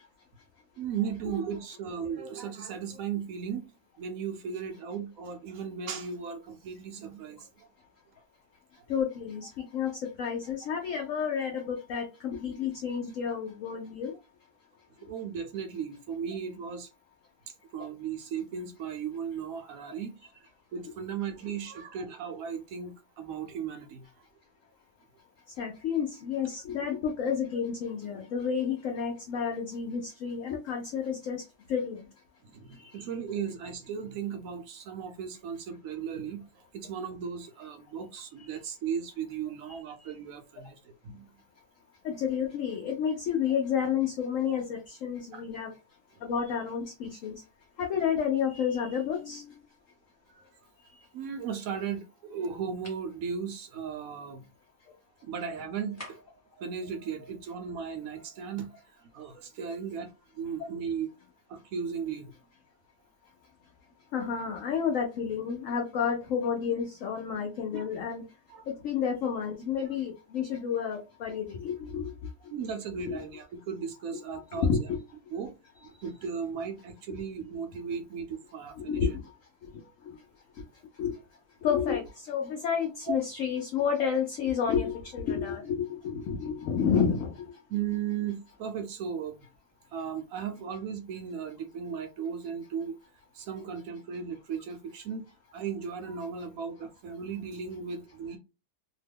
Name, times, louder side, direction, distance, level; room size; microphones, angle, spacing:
voice 1, 0.8-3.7 4.0-7.7 15.1-16.9 17.5-20.1 20.4-24.1 32.4-41.2 45.3-45.4 50.3-50.6 51.1-54.4 55.2-61.1 61.5-62.3 67.7-67.9 68.5-68.7 72.5-74.7 75.3-75.5 75.8-79.0 79.8-79.9 83.1-83.2 87.7-89.5 89.9-93.0 93.3-95.2 95.5-98.4, right 7 dB, 70° right, 0.9 m, -36 dB
voice 2, 8.9-14.1 25.6-31.4 31.7-32.0 32.8-33.1 39.7-39.8 42.0-45.7 46.2-47.4 47.8-49.5 64.1-68.2 68.7-72.1 73.1-73.2 74.5-75.0 78.8-79.2 81.0-81.1 81.6-87.4, left 7 dB, 65° left, 0.8 m, -30 dB
sound 1, 52.8-53.1 56.0-56.4, left 1 dB, 15° left, 0.6 m, -46 dB
2.8 x 2.2 x 3.3 m
omnidirectional pair, 1.7 m